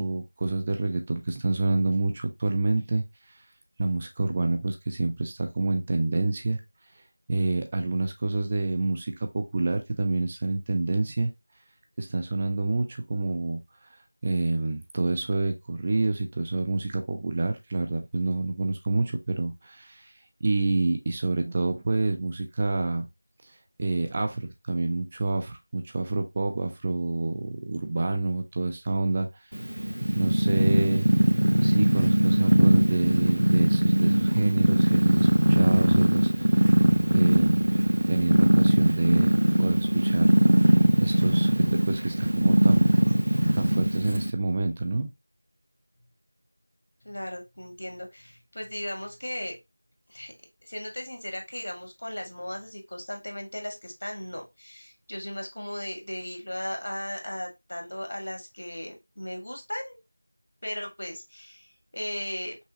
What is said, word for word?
o cosas de reggaetón que están sonando mucho actualmente, la música urbana pues que siempre está como en tendencia, eh, algunas cosas de música popular que también están en tendencia, están sonando mucho como em, todo eso de corridos y todo eso de música popular, que la verdad pues no, no conozco mucho, pero y, y sobre todo pues música eh, afro, también mucho afro, mucho afro pop, afro urbano, toda esta onda. No sé si conozcas algo de, de esos, de esos géneros, si hayas escuchado, si hayas eh, tenido la ocasión de poder escuchar estos que, te- pues, que están como tan, tan fuertes en este momento, ¿no? Claro, entiendo. Pues digamos que, siéndote sincera, que digamos con las modas así constantemente las que están, no. Yo soy más como de, de irlo a- a- adaptando a las que me gustan, pero pues eh,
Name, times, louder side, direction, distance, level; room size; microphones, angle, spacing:
voice 1, 0.0-3.0 3.8-6.6 7.3-11.3 12.0-13.6 14.2-20.1 20.4-23.1 23.8-29.3 30.1-31.1 31.6-36.5 37.1-37.8 38.1-40.3 41.0-43.0 43.6-45.1, right 2 dB, 20° right, 0.3 m, -28 dB
Purr, 29.5-44.3, right 1 dB, 80° right, 0.7 m, -21 dB
voice 2, 47.0-49.6 50.1-50.3 50.6-60.0 60.6-62.6, left 1 dB, 60° left, 1.6 m, -37 dB
5.4 x 2.8 x 2.8 m
figure-of-eight pair, 175°, 0 cm